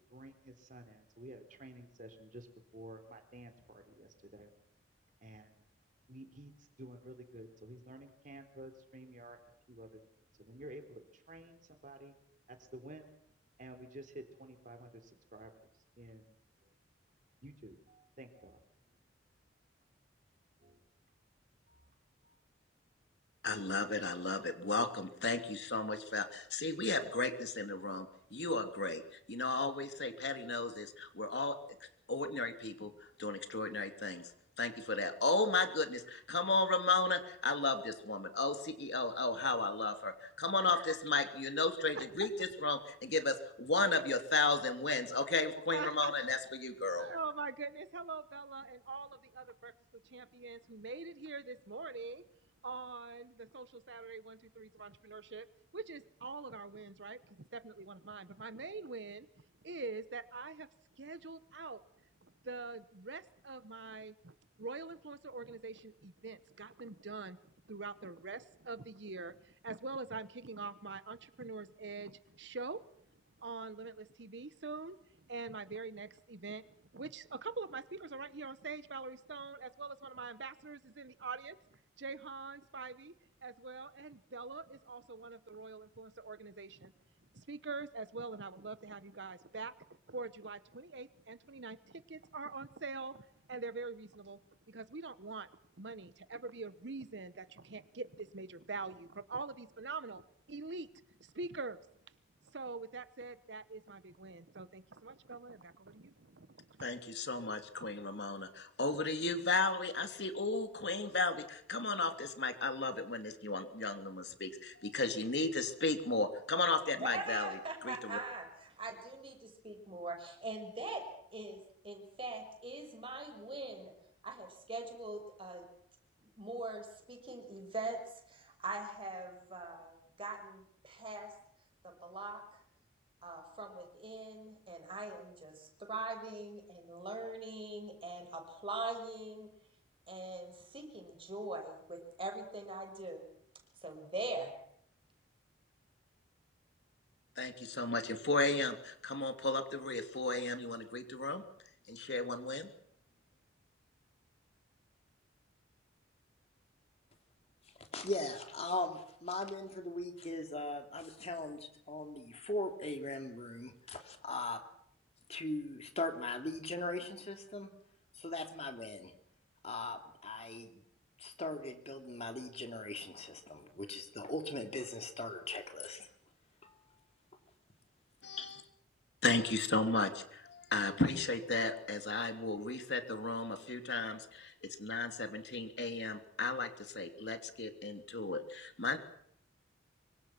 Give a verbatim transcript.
bring his son in. So we had a training session just before my dance party yesterday, and we, he's doing really good. So he's learning Canva, StreamYard, and a few other things. So when you're able to train somebody, that's the win. And we just hit twenty-five hundred subscribers in YouTube. Thank God. I love it. I love it. Welcome. Thank you so much, Val. See, we have greatness in the room. You are great. You know, I always say, Patty knows this, we're all ordinary people doing extraordinary things. Thank you for that. Oh, my goodness. Come on, Ramona. I love this woman. Oh, C E O. Oh, how I love her. Come on off this mic. You're no stranger. Greet this room and give us one of your thousand wins. Okay, Queen Ramona, and that's for you, girl. Oh, my goodness. Hello, Bella, and all of the other Breakfast with Champions who made it here this morning on the Social Saturday one, two, threes of Entrepreneurship, which is all of our wins, right? Because it's definitely one of mine. But my main win is that I have scheduled out the rest of my Royal Influencer Organization events, got them done throughout the rest of the year, as well as I'm kicking off my Entrepreneur's Edge show on Limitless T V soon, and my very next event, which a couple of my speakers are right here on stage, Valerie Stone, as well as one of my ambassadors is in the audience, Jahan Spivey as well, and Bella is also one of the Royal Influencer Organization speakers as well, and I would love to have you guys back for July twenty-eighth and twenty-ninth. Tickets are on sale, and they're very reasonable because we don't want money to ever be a reason that you can't get this major value from all of these phenomenal elite speakers. So with that said, that is my big win. So thank you so much, Bella, and back over to you. Thank you so much, Queen Ramona. Over to you, Valerie. I see, ooh, Queen Valerie. Come on off this mic. I love it when this young, young woman speaks because you need to speak more. Come on off that mic, Valerie. Greet the room. I do need to speak more. And that is, in fact, is my win. I have scheduled uh, more speaking events. I have uh, gotten past the block Uh, from within, and I am just thriving and learning and applying and seeking joy with everything I do. So there. Thank you so much. At four A M, come on, pull up the rear. four A M, you want to greet the room and share one win? Yeah, um, my win for the week is uh, I was challenged on the four A M room uh, to start my lead generation system, so that's my win. Uh, I started building my lead generation system, which is the ultimate business starter checklist. Thank you so much. I appreciate that, as I will reset the room a few times. It's nine seventeen A M I like to say, let's get into it. My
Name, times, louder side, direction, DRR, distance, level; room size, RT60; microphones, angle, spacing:
voice 1, 0.1-2.5 2.7-4.5 5.2-5.7 6.1-9.4 9.7-10.0 10.3-12.2 12.5-13.1 13.6-15.6 16.0-16.4 16.6-16.7 17.4-18.6 20.6-20.8 21.7-21.9 22.2-22.4, right 1 dB, 45° right, 8 dB, 3.8 m, -52 dB
voice 2, 23.4-34.3 34.6-47.1 106.8-118.2 147.4-151.4 151.9-152.7 178.2-178.6 179.2-189.0, left 3 dB, 70° left, 8 dB, 3.0 m, -34 dB
voice 3, 45.7-46.1 47.0-49.7 50.0-52.2 52.6-55.5 55.7-59.3 59.6-60.7 61.0-61.8 62.2-67.4 67.7-72.8 73.4-75.0 75.3-76.6 76.9-83.1 83.4-86.9 87.3-89.7 90.1-94.4 94.7-95.5 95.8-100.2 100.5-100.9 101.2-101.8 102.5-106.9, right 4 dB, 80° right, 15 dB, 1.1 m, -44 dB
voice 4, 116.9-121.0 121.3-121.6 121.8-123.9 124.2-125.7 126.2-128.0 128.3-131.3 131.8-132.4 133.2-139.5 140.1-143.3 143.8-144.5, right 2 dB, 30° right, 5 dB, 6.2 m, -42 dB
voice 5, 157.8-164.6 165.3-167.7 168.1-169.1 169.6-170.8 171.2-176.1 176.6-176.8 178.4-178.6, left 2 dB, 35° left, 7 dB, 3.3 m, -40 dB
26.0 x 25.0 x 6.1 m, 0.70 s
head